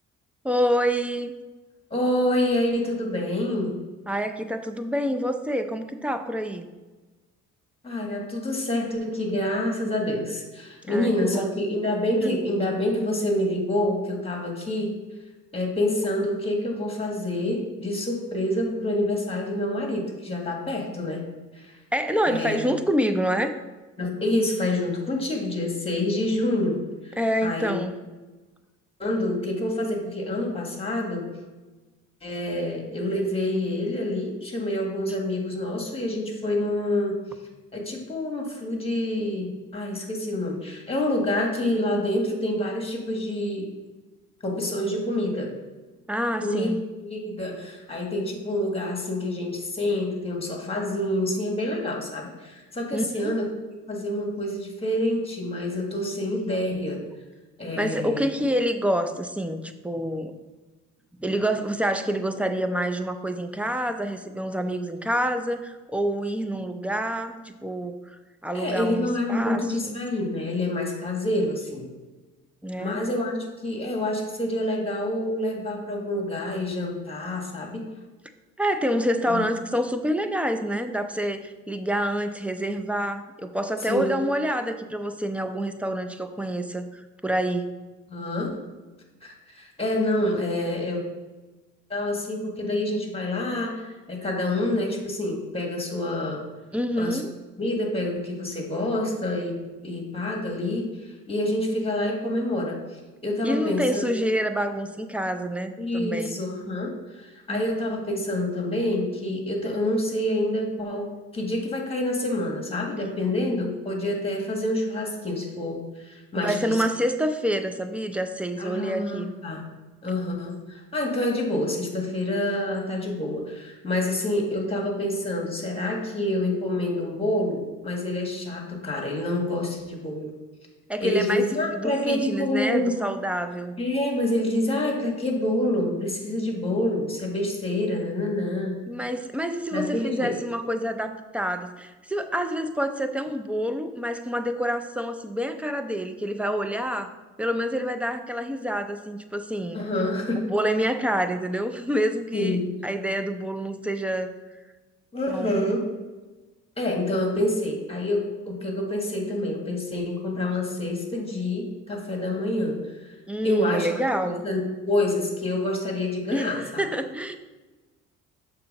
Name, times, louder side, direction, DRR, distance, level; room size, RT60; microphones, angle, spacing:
voice 1, 0.4-1.3 4.1-6.7 10.8-11.6 12.2-12.3 21.9-23.6 27.1-28.0 46.1-46.8 52.9-53.4 57.8-60.3 61.2-70.0 72.6-73.0 78.6-87.7 96.7-97.3 103.4-106.4 107.5-107.6 116.3-119.3 130.9-131.5 131.7-133.8 138.9-147.1 147.4-149.8 150.5-154.3 155.3-155.7 163.3-164.4 166.3-167.4, equal, 5° right, 7 dB, 0.4 m, -27 dB
voice 2, 1.9-3.8 7.8-15.0 15.5-21.2 21.5-21.7 22.3-22.6 24.0-27.8 29.0-31.3 32.2-37.2 37.7-43.7 44.4-45.5 46.4-46.7 47.0-53.5 53.9-57.0 57.6-58.3 68.5-71.9 72.8-73.4 73.6-77.9 79.3-79.4 83.8-84.1 88.1-88.6 89.2-91.0 91.9-96.4 97.0-97.2 97.6-104.2 105.8-116.8 118.6-119.7 120.0-130.3 131.0-133.0 133.8-138.8 139.7-140.4 149.7-150.5 152.3-152.7 155.1-155.9 156.8-163.1 163.4-163.9 164.2-166.8, left 1 dB, 20° left, 1 dB, 1.5 m, -27 dB
6.6 x 2.9 x 5.3 m, 1.2 s
cardioid pair, 90°, 30 cm